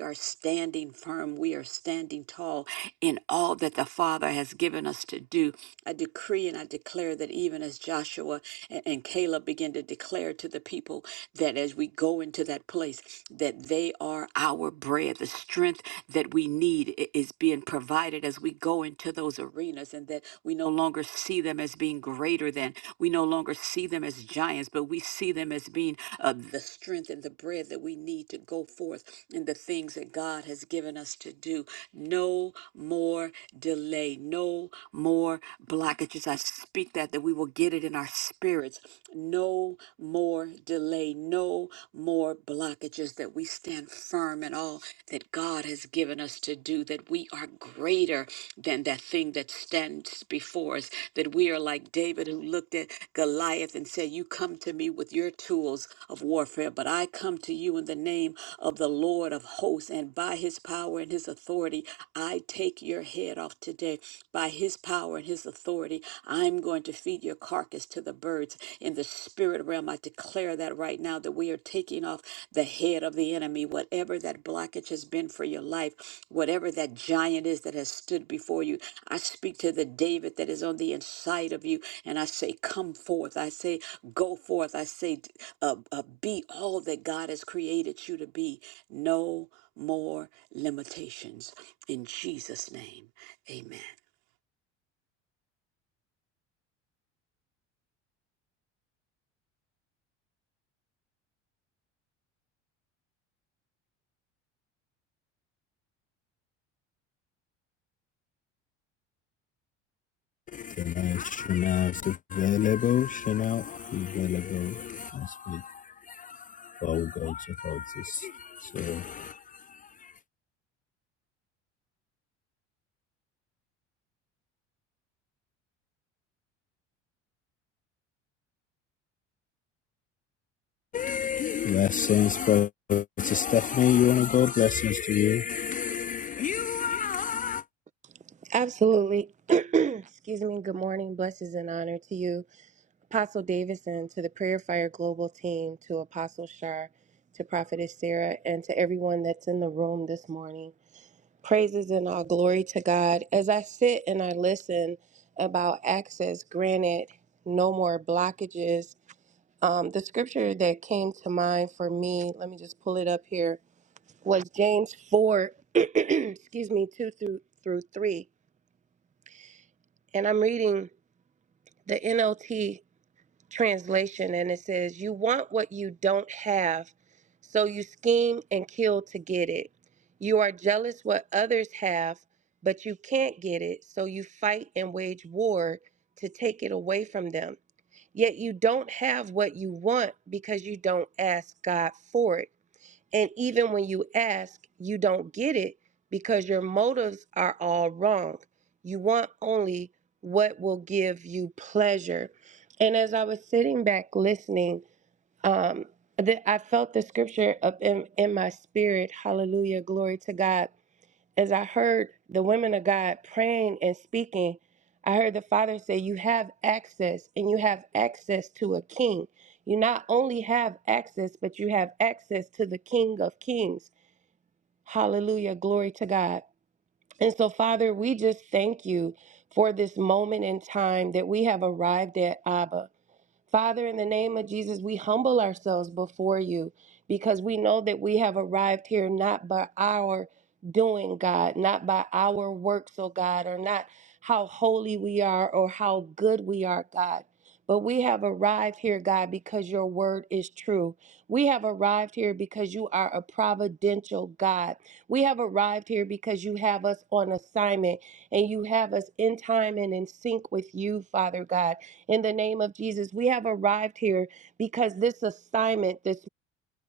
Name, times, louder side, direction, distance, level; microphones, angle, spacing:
voice 1, 0.0-89.5 89.8-90.3 90.5-93.9, right 26 dB, 65° right, 4.2 m, -32 dB
voice 2, 110.8-115.6 116.8-118.3 118.7-119.3 130.9-137.6, left 10 dB, 25° left, 0.4 m, -27 dB
voice 3, 138.5-142.4 143.1-146.9 147.5-150.7 151.4-155.0 155.4-157.1 157.5-158.9 159.6-163.6 164.2-167.4 167.7-168.2 169.3-169.5 170.1-170.9 171.9-172.8 173.5-176.8 177.5-179.7 180.2-182.1 182.6-185.8 186.2-187.6 188.1-192.5 192.8-195.7 196.1-198.4 198.8-199.9 200.2-204.8 205.4-205.9 206.2-210.7 211.4-214.6 215.0-219.3 219.7-223.8 224.9-226.4 227.2-232.9 233.5-236.7 237.1-240.3 240.6-247.2 247.7-250.9 251.3-266.3, right 7 dB, 20° right, 0.9 m, -27 dB
figure-of-eight pair, 65°, 36 cm